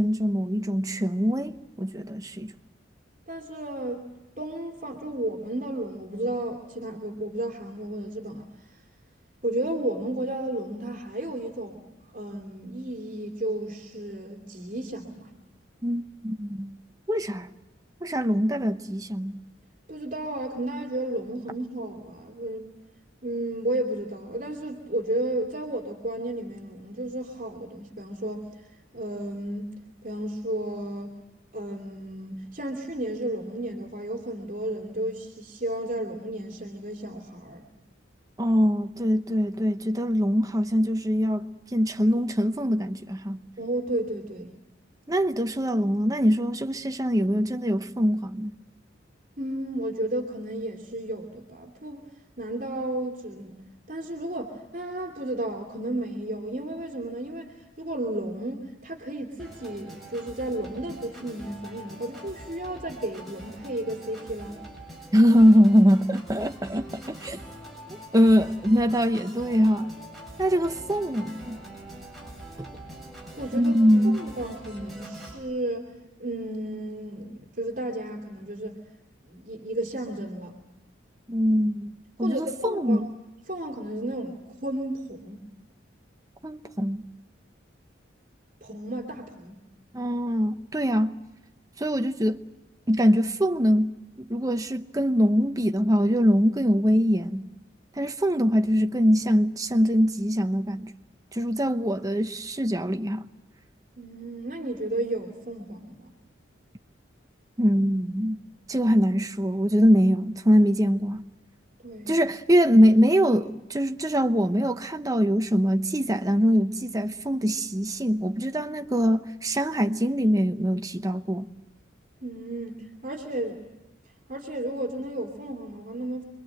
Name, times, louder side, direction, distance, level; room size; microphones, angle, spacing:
voice 1, 0.0-2.5 15.8-16.7 17.1-17.5 18.0-19.4 38.4-43.4 45.1-48.5 65.1-67.4 68.1-70.0 70.4-71.6 73.5-74.3 81.3-81.9 82.2-83.1 86.4-87.0 89.9-91.2 91.8-92.4 92.9-93.9 94.3-97.5 98.0-100.9 101.3-103.3 107.6-108.4 108.7-111.3 112.1-121.5, equal, 20° right, 0.9 m, -23 dB
voice 2, 3.3-4.1 4.4-8.8 9.4-15.3 19.9-22.7 23.2-28.5 28.9-29.7 30.0-31.1 31.5-37.6 43.6-44.5 49.4-52.0 52.4-53.6 53.9-64.6 73.4-73.8 74.0-75.9 76.2-78.8 79.2-80.5 82.2-83.1 83.5-85.4 88.6-89.6 104.0-106.1 111.8-112.1 122.2-123.7 124.3-126.2, right 1 dB, 40° right, 2.7 m, -33 dB
Organ, 59.4-75.4, right 1 dB, ahead, 7.5 m, -44 dB
27.0 x 24.0 x 7.8 m
head